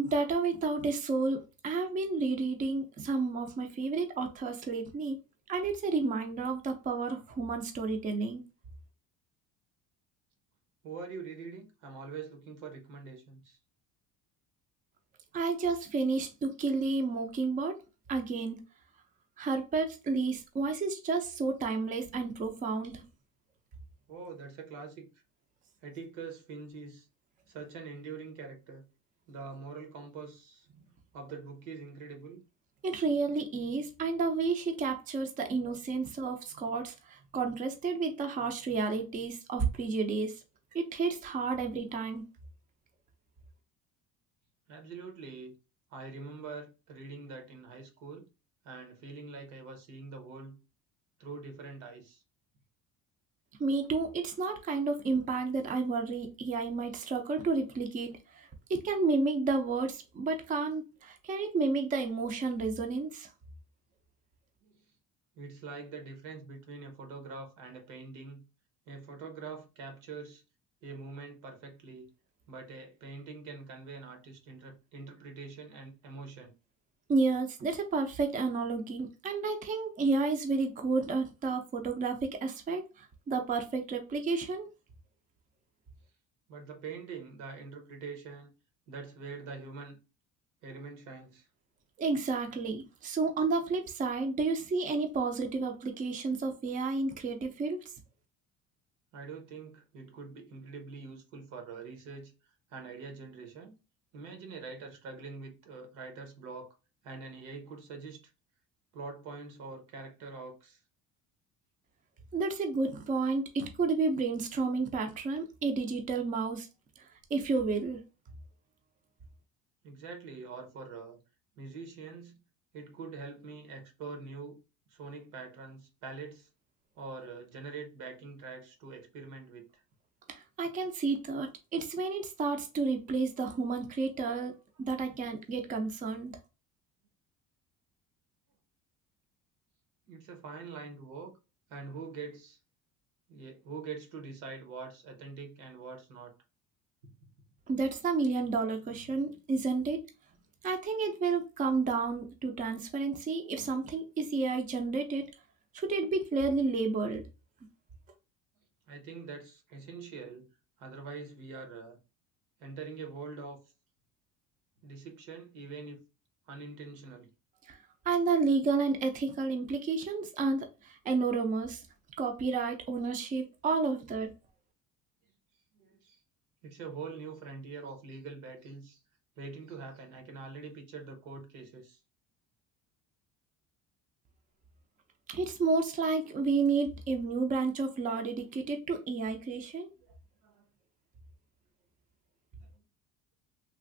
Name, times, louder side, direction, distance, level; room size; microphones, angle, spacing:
voice 1, 0.0-5.2 5.5-8.4 15.3-17.8 18.1-18.6 19.4-23.0 32.8-40.4 40.7-42.2 53.6-63.3 77.1-84.7 92.0-97.8 112.3-116.7 117.3-118.0 130.3-136.4 147.7-150.0 150.6-155.3 155.7-157.2 167.7-167.8 168.1-171.8 172.2-174.3 185.3-189.9, right 4 dB, 25° right, 0.5 m, -31 dB
voice 2, 10.8-13.6 24.1-25.1 25.8-27.1 27.5-28.9 29.3-30.7 31.1-32.4 44.7-45.5 45.9-48.3 48.6-50.6 51.2-52.2 64.6-64.7 65.4-68.4 68.9-70.4 70.8-72.1 72.5-76.5 86.5-88.5 88.9-90.0 90.6-91.5 99.1-102.3 102.7-103.7 104.1-106.8 107.0-108.2 108.9-110.8 119.8-121.2 121.6-122.4 122.7-124.6 124.9-126.5 127.0-129.7 140.1-141.4 141.7-142.6 143.3-146.3 147.0-147.3 158.9-160.5 160.8-162.0 162.6-163.6 164.8-166.0 166.5-167.3 175.8-176.2 176.6-179.0 179.4-182.0 190.1-190.2 190.4-190.6, right 4 dB, 80° right, 1.1 m, -44 dB
3.2 x 2.5 x 2.5 m
cardioid pair, 125°, 30 cm